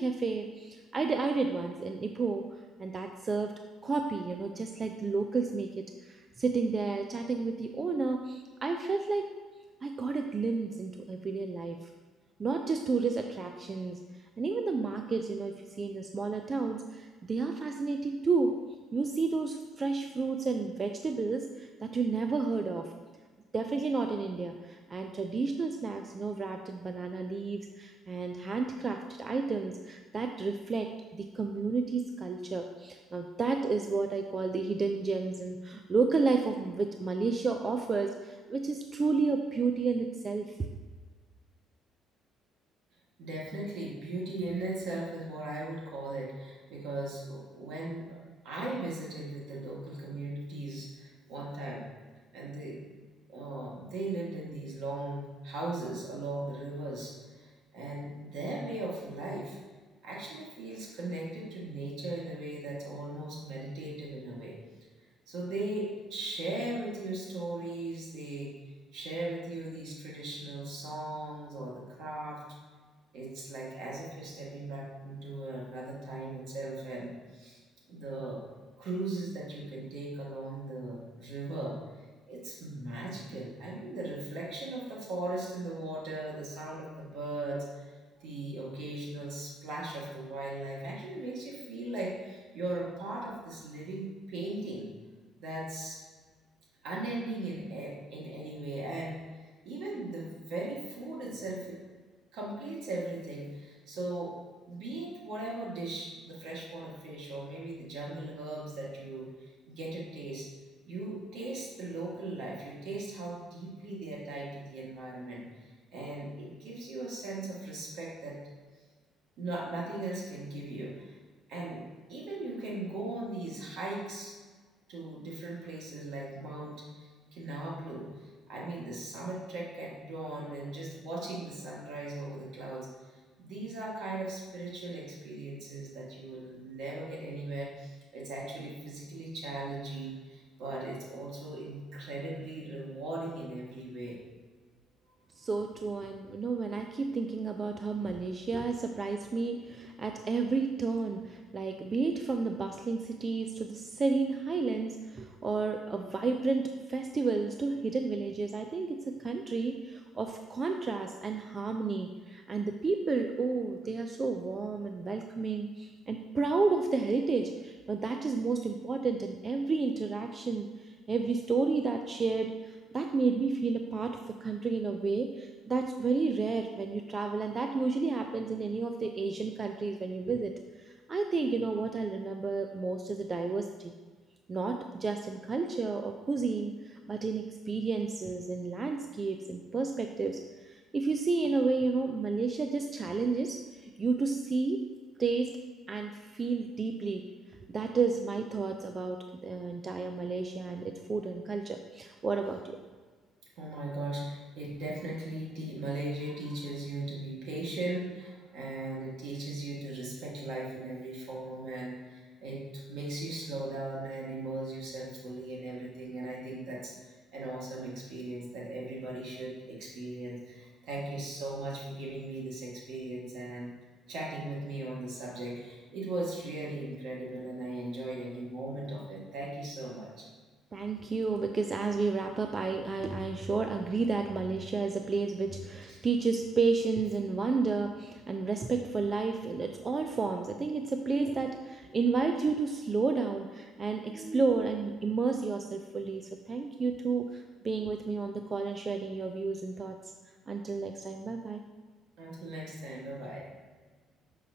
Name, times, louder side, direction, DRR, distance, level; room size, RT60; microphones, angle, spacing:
voice 1, 0.0-2.4 2.8-9.3 9.8-11.9 12.4-14.0 14.4-18.6 18.9-22.9 23.5-40.7 145.4-180.5 180.8-183.9 184.5-194.9 195.2-195.6 195.9-197.3 197.7-202.8 230.7-250.0 250.5-251.6, right 4 dB, 30° right, 5 dB, 0.4 m, -31 dB
voice 2, 43.2-51.9 52.3-53.0 53.3-59.6 60.0-64.5 65.3-68.6 68.9-72.4 73.1-77.6 77.9-78.4 78.8-81.8 82.3-87.9 88.2-94.9 95.4-96.0 96.8-101.8 102.3-104.3 104.7-110.5 110.9-118.4 119.4-121.2 121.5-121.8 122.1-124.4 124.9-144.2 203.6-223.7 224.1-230.3 235.8-236.0 252.2-253.5, right 2 dB, 75° right, -3 dB, 1.6 m, -38 dB
6.2 x 5.6 x 2.7 m, 1.4 s
cardioid pair, 110°, 0 cm